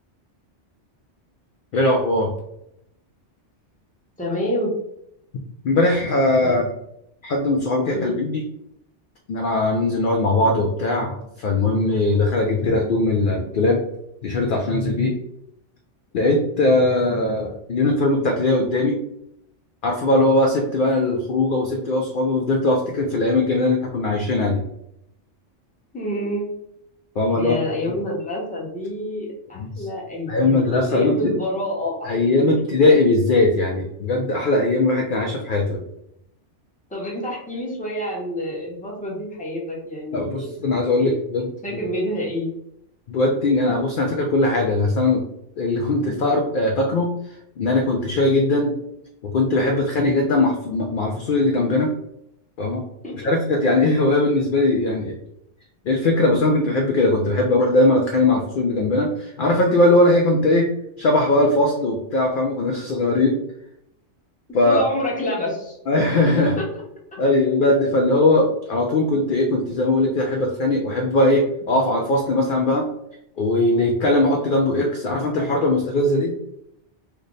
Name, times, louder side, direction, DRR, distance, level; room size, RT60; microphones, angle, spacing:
voice 1, 1.7-2.3 5.6-6.6 7.2-8.4 9.3-13.8 14.2-15.1 16.1-19.0 19.8-24.6 27.2-27.5 29.6-29.8 30.3-31.3 32.0-35.8 40.1-41.8 43.1-45.2 45.6-47.1 47.6-48.8 49.2-51.9 52.6-52.8 53.2-55.1 55.9-60.7 61.0-63.4 64.5-64.8 65.9-66.6 67.2-72.9 73.4-76.4, left 2 dB, 60° left, 1 dB, 0.6 m, -20 dB
voice 2, 4.2-4.7 6.4-6.6 7.9-8.2 25.9-26.5 27.3-32.1 36.9-41.1 41.6-42.5 53.0-53.1 64.6-65.8 66.6-66.7, left 1 dB, 10° left, -4 dB, 0.7 m, -28 dB
3.3 x 2.1 x 3.8 m, 0.79 s
omnidirectional pair, 1.2 m